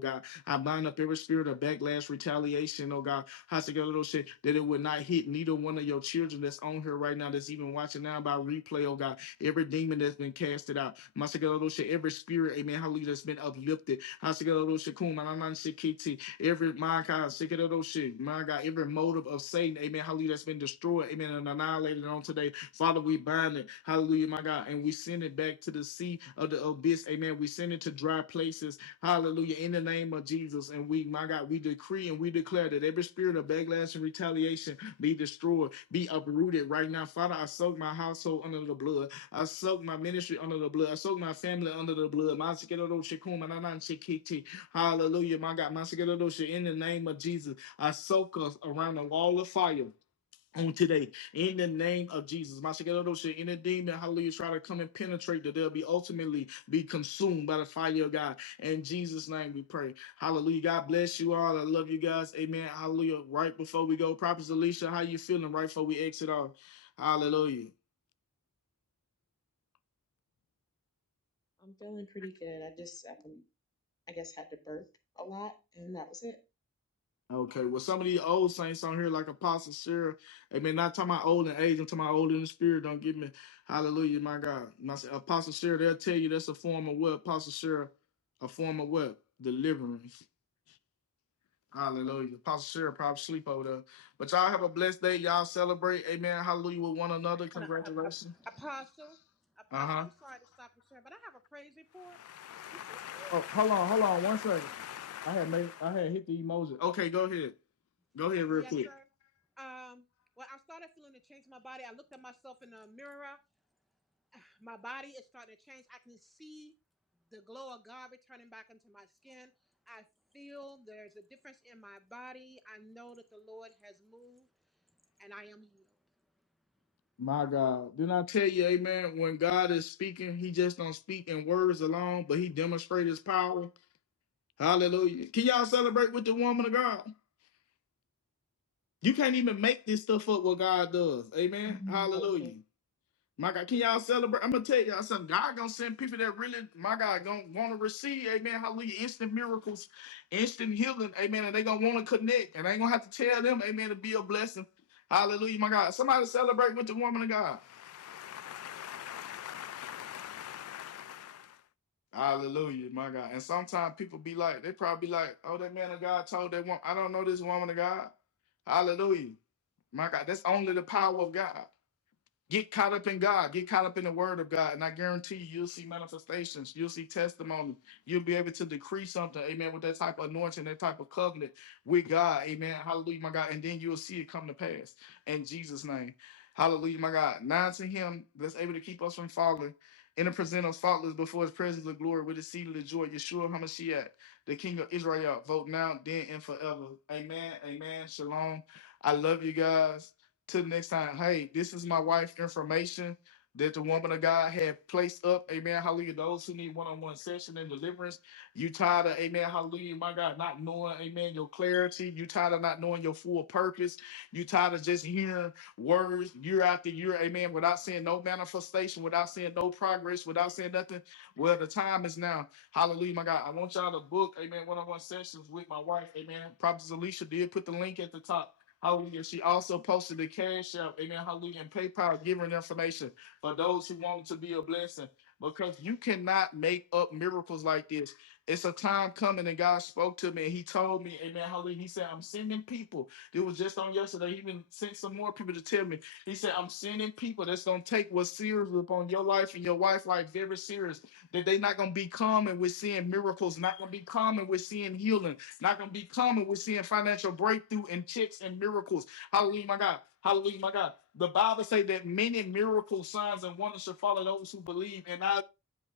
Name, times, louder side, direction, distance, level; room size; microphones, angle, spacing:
voice 1, 0.0-49.9 50.5-67.7 77.3-87.9 88.4-90.2 91.7-98.2 99.7-100.1 102.2-107.5 108.1-108.9 127.2-133.7 134.6-137.1 139.0-142.5 143.4-154.7 155.1-161.6 162.1-168.1 168.7-169.4 169.9-171.7 172.5-200.1 200.5-203.2 203.5-228.5 228.8-235.1 235.4-238.1 238.5-265.4, left 8 dB, 75° left, 0.3 m, -32 dB
voice 2, 71.6-73.4 74.1-74.8 75.2-76.4 141.7-142.5, left 1 dB, 15° left, 0.8 m, -43 dB
voice 3, 97.3-99.2 99.6-102.2 102.7-103.3 104.7-104.8 108.5-109.0 109.6-110.1 110.4-113.4 114.3-116.7 117.3-119.5 119.9-120.0 120.3-124.5 125.2-125.9, equal, ahead, 0.4 m, -50 dB
9.8 x 5.3 x 3.3 m
head